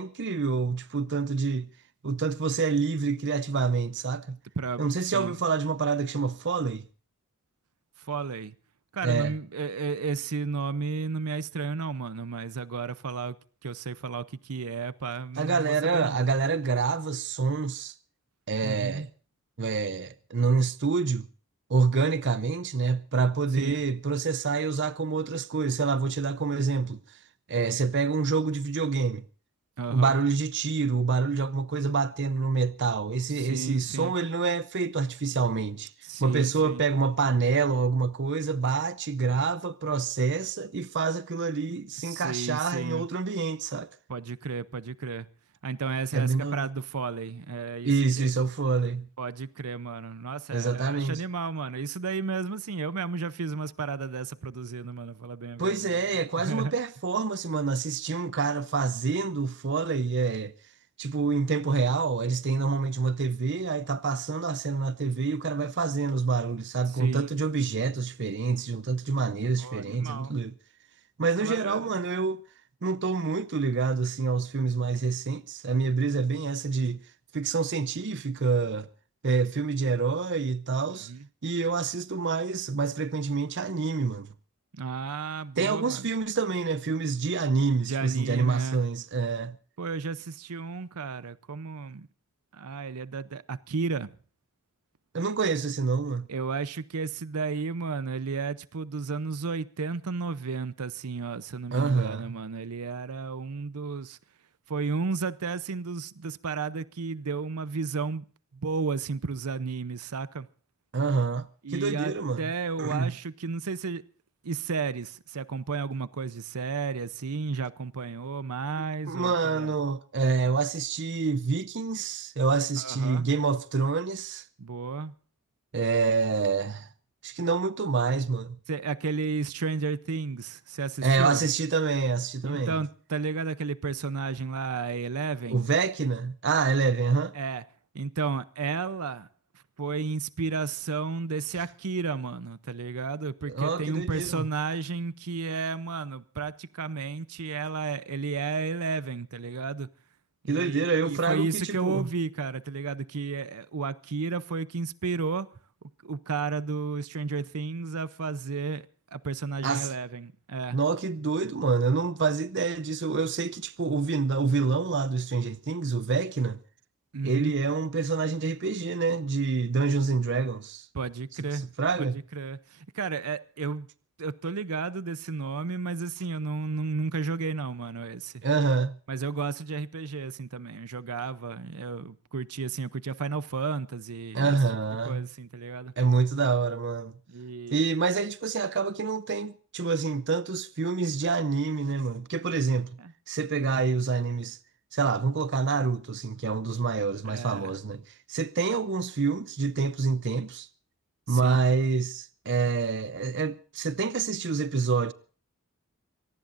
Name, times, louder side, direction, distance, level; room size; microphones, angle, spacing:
voice 1, 0.0-1.7 2.0-4.4 4.8-6.9 9.0-9.3 15.4-17.9 18.5-19.1 19.6-21.3 21.7-27.0 27.5-29.2 29.9-35.9 36.2-43.9 46.1-46.6 47.8-49.1 50.5-51.2 55.6-60.5 61.0-70.5 71.2-72.4 72.8-77.0 77.3-78.9 79.2-81.1 81.4-84.3 85.6-89.6 95.1-96.3 101.7-102.4 110.9-112.5 112.8-113.1 119.1-124.4 125.7-126.9 127.2-128.6 131.0-132.8 135.5-137.3 143.5-144.5 150.5-152.1 159.6-159.9 160.7-166.6 167.2-170.9 171.8-172.2 178.4-178.9 184.3-185.3 186.0-187.1 187.7-192.9 193.3-194.6 194.9-198.0 198.3-200.7 201.3-205.1, right 5 dB, 55° right, 0.6 m, -27 dB
voice 2, 4.6-5.4 8.0-8.5 8.9-13.4 13.6-16.2 18.6-19.1 23.6-23.8 29.8-30.1 33.4-34.1 36.0-36.8 42.0-43.1 44.1-45.3 45.6-47.9 48.2-48.3 49.2-56.0 56.4-56.7 66.9-67.3 69.6-70.4 71.4-71.9 81.1-81.3 84.7-86.1 87.9-88.8 89.8-92.1 92.5-94.1 96.3-104.2 104.7-108.2 108.6-110.5 111.6-114.0 114.4-119.7 122.8-123.3 124.6-125.1 128.7-131.4 132.5-135.6 137.3-137.6 137.9-139.3 139.8-149.9 150.4-155.5 156.0-158.8 159.1-160.8 167.1-167.5 170.9-171.7 172.0-173.9 174.2-178.4 179.1-184.6 185.0-185.9 187.3-187.8 193.0-193.1 197.3-197.7 201.3-201.6, right 5 dB, 90° right, 0.7 m, -32 dB
24.5 x 18.5 x 2.6 m
head